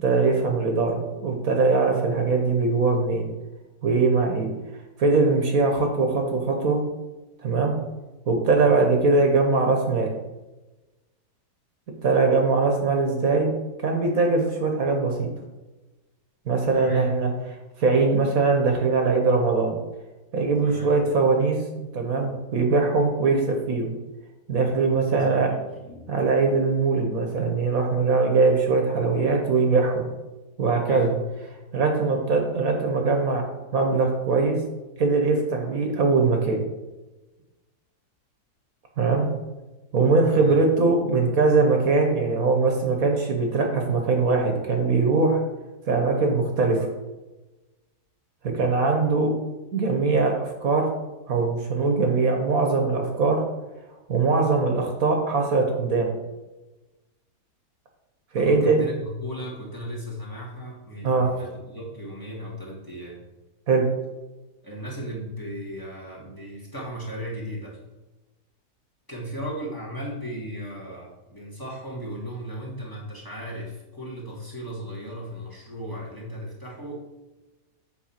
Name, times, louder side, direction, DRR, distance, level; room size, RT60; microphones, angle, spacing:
voice 1, 0.0-3.3 3.8-4.5 5.0-6.8 7.4-7.7 8.3-10.1 12.0-13.5 13.8-15.3 16.5-17.3 17.8-19.8 20.3-23.9 24.5-25.5 26.1-30.1 30.6-31.1 31.7-33.4 33.7-34.6 35.0-36.6 39.0-39.3 39.9-45.4 45.9-46.9 48.4-49.3 49.7-50.8 51.3-53.4 54.1-56.2 58.3-58.8 61.0-61.3 63.7-63.8, right 4 dB, 60° right, 2 dB, 1.4 m, -21 dB
voice 2, 16.7-17.1 20.6-21.0 24.9-26.1 30.8-31.2 32.0-32.2 40.2-40.8 58.3-63.2 64.6-67.8 69.1-76.9, equal, 15° left, -3 dB, 1.8 m, -36 dB
7.6 x 4.5 x 5.8 m, 1.1 s
omnidirectional pair, 1.7 m